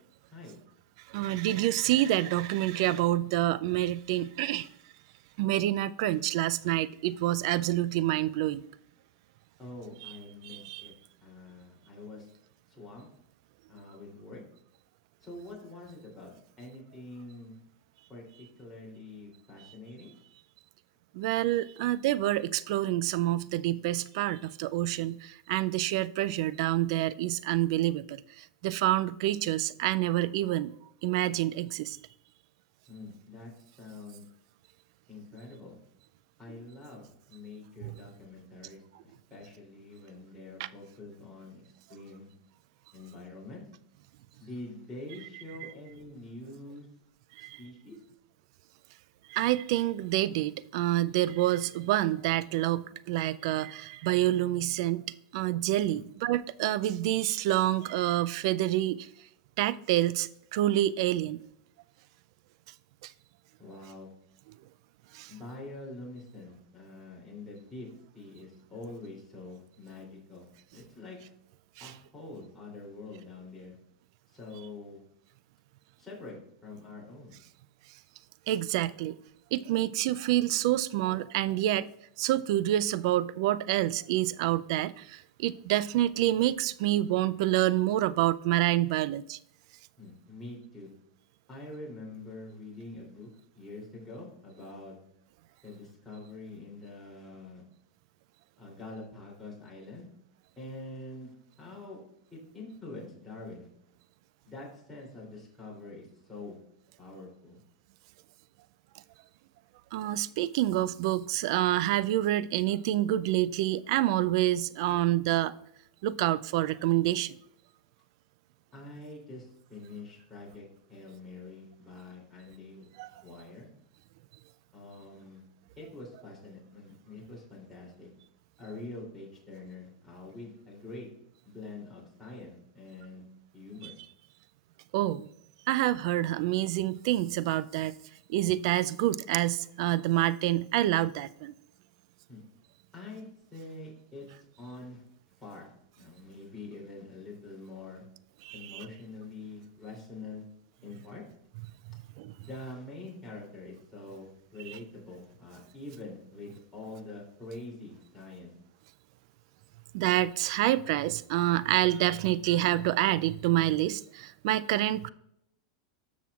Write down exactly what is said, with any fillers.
Uh, did you see that documentary about the Meritin, Marina Trench last night? It was absolutely mind blowing. Oh, I missed it. Uh, I was swamped uh, with work. So, what was it about? Anything particularly fascinating? Well, uh, they were exploring some of the deepest part of the ocean, and the sheer pressure down there is unbelievable. They found creatures I never even imagined exist. Hmm, that sounds incredible. I love nature documentaries, especially when they're focused on extreme environments. Did they show any new species? I think they did. Uh, there was one that looked like a bioluminescent uh, jelly, but uh, with these long, uh, feathery tactiles, truly alien. Wow, bioluminescence uh, in the deep sea is always so magical. It's like a whole other world down there. So separate from our own. Exactly. It makes you feel so small and yet so curious about what else is out there. It definitely makes me want to learn more about marine biology. Hmm, me too. I remember reading a book years ago about the discovery in the uh, Galapagos Island and how it influenced Darwin. That sense of discovery is so powerful. Uh, speaking of books, uh, have you read anything good lately? I'm always on the lookout for recommendation. I just finished Project Hail Mary by Andy Weir. Um, it was fascinating. I mean, it was fantastic. A real page turner uh, with a great blend of science and humor. Oh, I have heard amazing things about that. Is it as good as uh, the Martin? I love that one. Hmm. I'd say it's on par, you know, maybe even a little more emotionally resonant in parts. The main character is so relatable, uh, even with all the crazy science. That's high price. Uh, I'll definitely have to add it to my list. My current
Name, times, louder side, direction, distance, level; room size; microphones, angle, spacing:
voice 1, 1.1-4.7 5.4-8.6 10.0-10.1 10.4-10.9 21.1-30.7 31.0-32.0 37.8-37.9 40.6-40.7 45.6-45.7 47.4-47.6 49.3-55.1 55.3-59.1 59.6-61.4 63.0-63.1 65.1-65.3 71.8-71.9 78.5-79.2 79.5-81.9 82.2-89.4 109.9-115.5 116.0-117.4 123.0-123.1 133.8-133.9 134.9-135.3 135.7-138.0 138.3-141.5 148.4-148.8 151.9-152.3 154.7-154.8 159.9-165.1, right 14 dB, 55° right, 0.4 m, -27 dB
voice 2, 9.6-10.9 11.2-12.3 12.7-13.1 13.7-14.4 15.2-16.3 16.6-17.5 18.1-20.1 32.9-33.5 33.8-34.2 35.1-35.8 36.4-41.6 41.9-42.3 42.9-43.6 44.4-46.9 47.4-48.0 55.9-56.1 63.6-64.1 65.3-67.9 68.1-71.3 71.8-73.7 74.3-75.0 76.0-77.3 90.0-90.9 91.5-93.3 93.6-95.0 95.6-97.6 98.6-100.1 100.6-101.3 101.6-102.0 102.3-103.7 104.4-106.6 107.0-107.6 118.7-122.9 123.2-123.7 124.7-125.4 125.8-128.1 128.6-131.1 131.4-133.2 133.5-134.0 142.3-142.4 142.9-144.3 144.6-145.0 145.4-148.0 148.5-150.4 150.8-151.2 152.4-158.5, left 2 dB, 10° left, 3.0 m, -45 dB
12.5 x 6.0 x 2.4 m
supercardioid pair, 140°, 3 cm